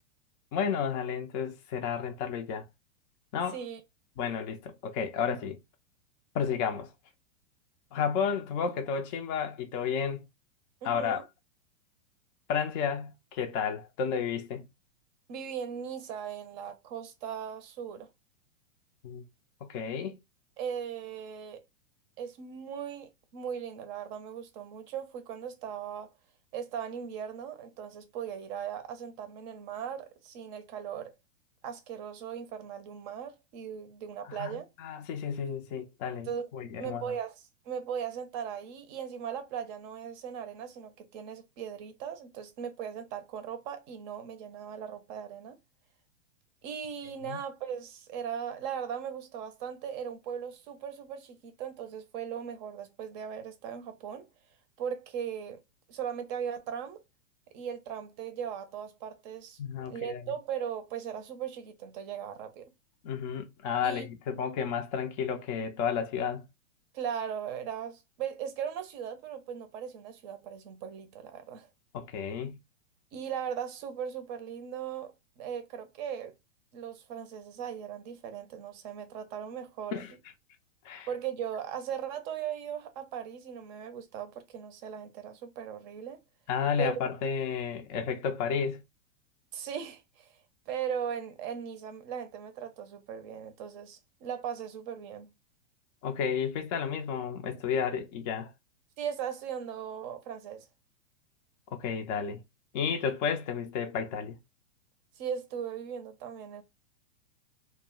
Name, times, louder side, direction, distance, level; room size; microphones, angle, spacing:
voice 1, 0.5-2.6 3.3-3.6 4.2-5.6 6.3-6.9 7.9-10.2 10.8-11.2 12.5-14.7 19.0-19.2 19.6-20.2 34.2-37.0 47.3-47.4 59.6-60.2 63.0-66.4 71.9-72.6 79.9-80.1 80.9-81.1 86.5-88.8 96.0-98.5 101.7-102.4 102.7-104.4, left 7 dB, 35° left, 0.4 m, -32 dB
voice 2, 10.8-11.3 15.3-18.1 20.6-21.6 22.2-26.1 26.5-31.1 31.6-34.7 36.3-36.5 36.8-45.6 46.6-54.3 54.8-55.6 55.9-57.0 57.5-59.6 59.9-62.7 63.8-64.1 66.9-71.7 73.1-76.3 76.7-80.0 81.1-86.2 86.8-86.9 89.5-90.4 90.7-95.3 99.0-100.7 105.2-106.6, right 8 dB, 35° right, 0.6 m, -38 dB
2.2 x 2.0 x 3.6 m
hypercardioid pair, 125°, 39 cm